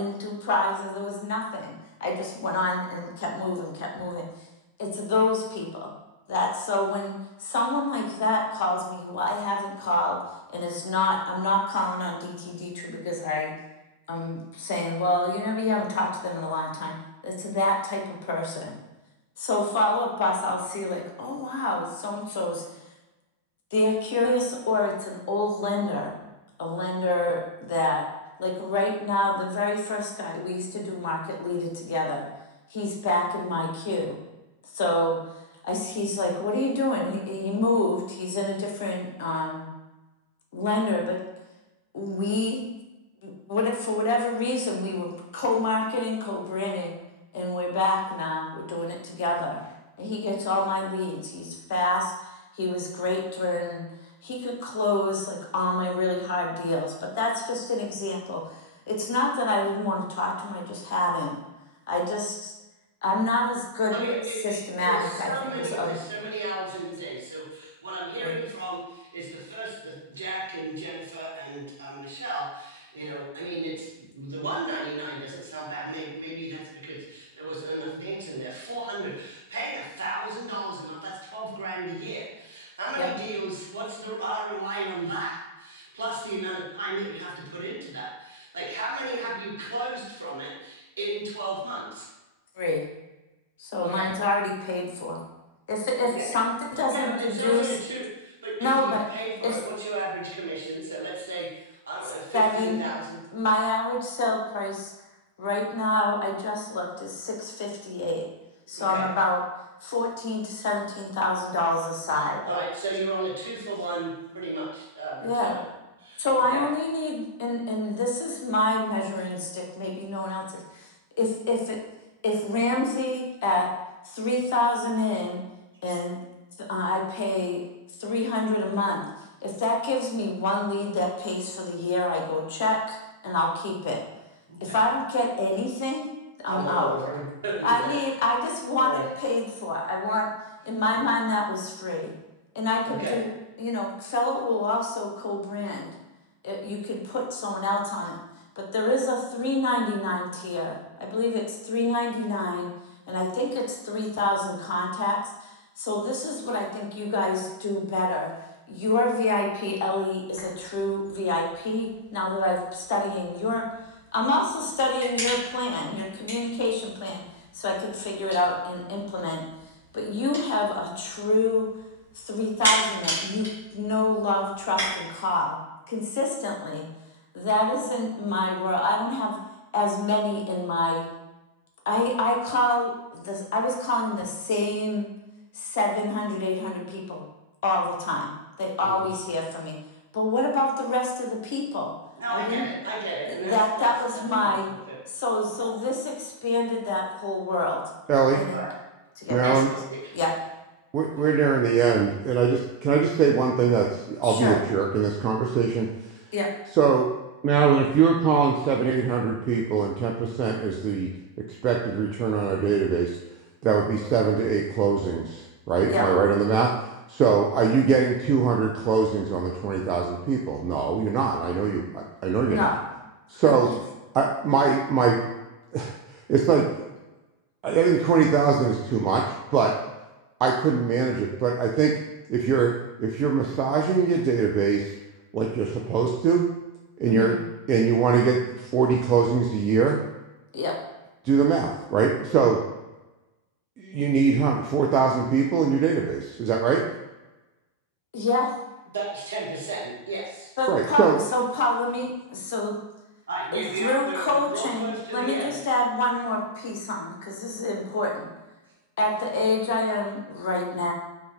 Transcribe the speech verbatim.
two prizes, there was nothing. I just went on and kept moving, kept moving. It's those people. That, so when someone like that calls me, who I haven't called, and is not, I'm not calling on D T Dietrich because I, I'm saying, well, you know, you haven't talked to them in a long time. It's that type of person. So follow-up bus, I'll see like, oh wow, so-and-so's, they're curious, or it's an old lender, a lender that, like right now, the very first guy, we used to do Market Leader together, he's back in my queue. So I, he's like, what are you doing? He, he moved, he's in a different um, lender, but we, what if, for whatever reason, we were co-marketing, co-branding, and we're back now, we're doing it together. And he gets all my leads, he's fast, he was great during, he could close like all my really hard deals, but that's just an example. It's not that I didn't want to talk to him, I just haven't. I just, I'm not as good at systematic, I think, as others. So many hours in the day, so what I'm hearing from is the first, the Jack and Jennifer and um, Michelle, you know, I mean, it's, the one ninety-nine doesn't sound bad, maybe, maybe that's because there wasn't enough names in there, four hundred, paying a thousand dollars a month, that's twelve grand a year. How many yeah. deals, what's the R O I on that? Plus the amount of time that you have to put into that. Like, how many have you closed from it in twelve months? Three. So yeah. Mine's already paid for. If, if yeah. something doesn't yeah, reduce... But no, but paid for it, what's your average commission? So let's say, I don't know, fifteen thousand. My average sale price right now, I just looked, is six fifty-eight. So okay. I'm about fourteen to seventeen thousand dollars aside. All right, so you're on a two for one, pretty much. Uh, yeah. So okay. I only need, and, and this is my measuring stick, maybe no one else's. If if it if Ramsey at three thousand in and uh, I pay three hundred a month, if that gives me one lead that pays for the year, I go check and I'll keep it. If I don't get anything, I'm out. I need, I just want it paid for. I want, in my mind, that was free. And I could okay. do, you know, Fellow will also co-brand. It, you could put someone else on it. But there is a three ninety-nine tier. I believe it's three ninety-nine, and I think it's three thousand contacts. So this is what I think you guys do better. Your V I P, Ellie, is a true V I P. Now that I'm studying your, I'm also studying your plan, your communication plan, so I can figure it out and implement. But you have a true three thousand that you know, love, trust, and call consistently. That isn't my world. I don't have as many in my, I I call this, I was calling the same seven hundred, eight hundred people all the time. They always hear from me. But what about the rest of the people? No, I, I get it, I get it. That, that was my, so so this expanded that whole world. Ellie, Marilyn, yeah. We're, we're nearing the end, and I just, can I just say one thing that's, I'll sure. be a jerk in this conversation. Yeah. So, now if you're calling seven, eight hundred people and ten percent is the expected return on our database, that would be seven to eight closings, right? Yeah. Am I right on the math? So, are you getting two hundred closings on the twenty thousand people? No, you're not. I know you. I, I know you're no. not. So, I, my my, it's like I think twenty thousand is too much, but I couldn't manage it. But I think if you're if you're massaging your database like you're supposed to, and you're and you want to get forty closings a year, yeah, do the math, right? So you need four thousand people in your database. Is that right? Yeah. That's ten percent. Yes. But right. Paul, so, so Paul, let me so uh, through coaching. Let me just add one more piece on because this is important. At the age I am right now,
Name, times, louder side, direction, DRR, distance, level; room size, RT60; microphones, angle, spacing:
voice 1, 0.0-4.3 4.8-5.9 6.3-10.2 10.5-13.5 14.1-17.0 17.2-18.8 19.4-22.6 23.7-26.2 26.6-28.1 28.4-32.3 32.7-34.2 34.7-35.2 35.6-39.7 40.5-41.2 41.9-42.6 43.2-47.0 47.3-49.6 50.0-52.1 52.5-53.8 54.2-58.6 58.9-61.3 61.9-62.5 63.0-64.0 64.4-66.0 68.2-68.4 83.0-83.1 92.6-92.9 93.6-95.2 95.7-97.7 98.6-99.1 99.4-99.6 102.3-102.9 103.3-104.9 105.4-108.3 108.7-109.4 109.8-112.5 115.2-115.6 116.2-120.9 121.2-121.8 122.2-123.7 124.0-125.4 125.8-126.2 126.6-127.6 128.0-129.1 129.4-133.0 133.2-134.0 134.6-136.1 136.4-136.9 137.6-140.3 140.6-142.1 142.5-143.3 143.6-145.9 146.4-148.2 148.6-152.7 153.1-155.5 155.8-158.3 158.7-163.7 164.1-167.3 167.5-169.4 169.9-171.7 172.2-175.6 175.9-176.9 177.3-179.4 179.7-181.1 181.9-185.1 185.5-187.3 187.6-189.8 190.1-191.9 192.3-192.7 193.2-194.7 195.2-197.8 198.3-198.6 199.2-199.6 200.1-200.3 204.2-204.7 206.3-206.5 215.9-216.1 222.5-222.8 223.5-223.7 237.1-237.4 240.5-240.8 248.1-248.6 250.6-251.1 251.3-252.8 253.5-258.3 259.0-260.9, left 2 dB, 55° left, 1 dB, 0.6 m, -27 dB
voice 2, 63.9-92.1 93.8-94.1 96.1-96.3 96.9-103.2 108.8-109.0 112.1-115.6 116.0-116.6 134.5-134.6 136.5-138.0 138.8-139.0 141.0-141.1 142.8-143.1 188.8-189.0 192.2-195.0 195.6-195.7 198.5-198.7 199.4-200.2 248.9-250.5 253.3-255.6, right 2 dB, 70° right, -4 dB, 0.9 m, -33 dB
sound 1, 160.3-174.9, equal, 90° right, 1.1 m, -36 dB
voice 3, 198.1-198.4 199.3-199.7 200.9-205.9 206.8-207.1 207.4-211.1 211.6-213.2 213.6-216.7 217.1-222.7 223.3-223.7 224.1-225.2 225.7-225.9 226.3-226.8 227.6-229.7 230.4-231.9 232.3-232.7 233.0-235.0 235.3-236.5 237.0-237.3 237.7-240.0 241.2-242.6 243.8-246.9 250.7-251.2, right 6 dB, 35° right, 0 dB, 0.3 m, -22 dB
2.5 x 2.2 x 3.6 m, 1.0 s
figure-of-eight pair, 90°, 0 cm